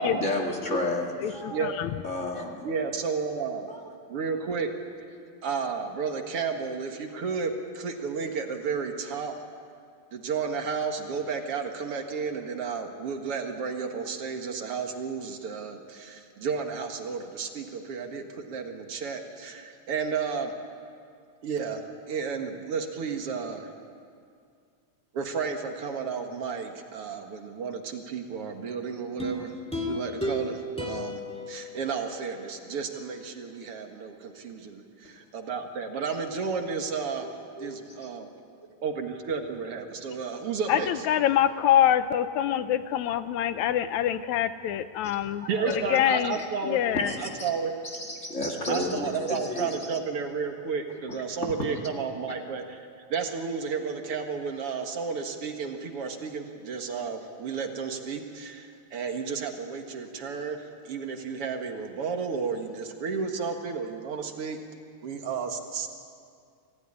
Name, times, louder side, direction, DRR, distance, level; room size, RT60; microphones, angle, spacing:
voice 1, 0.1-1.6 2.0-2.7 3.7-3.8 35.0-35.1 37.2-38.1 40.7-40.8 45.4-45.8 46.9-47.5 47.8-49.9 51.1-51.2, left 1 dB, 30° left, 1 dB, 1.6 m, -32 dB
voice 2, 1.2-1.9 40.7-46.4 46.7-47.1, left 10 dB, 75° left, 12 dB, 2.0 m, -25 dB
voice 3, 2.6-3.7 4.1-4.7 5.4-9.3 10.1-20.5 21.4-21.8 22.1-23.7 25.1-29.5 29.8-31.2 31.5-37.3 37.6-38.3 38.8-41.0 45.5-46.8 47.2-47.7 48.7-60.6 60.9-64.6 65.0-65.9, right 5 dB, 50° right, 4 dB, 2.4 m, -32 dB
sound 1, 29.2-32.5 32.9-33.0, equal, ahead, 2.1 m, -34 dB
25.5 x 16.0 x 9.9 m, 2.3 s
omnidirectional pair, 3.7 m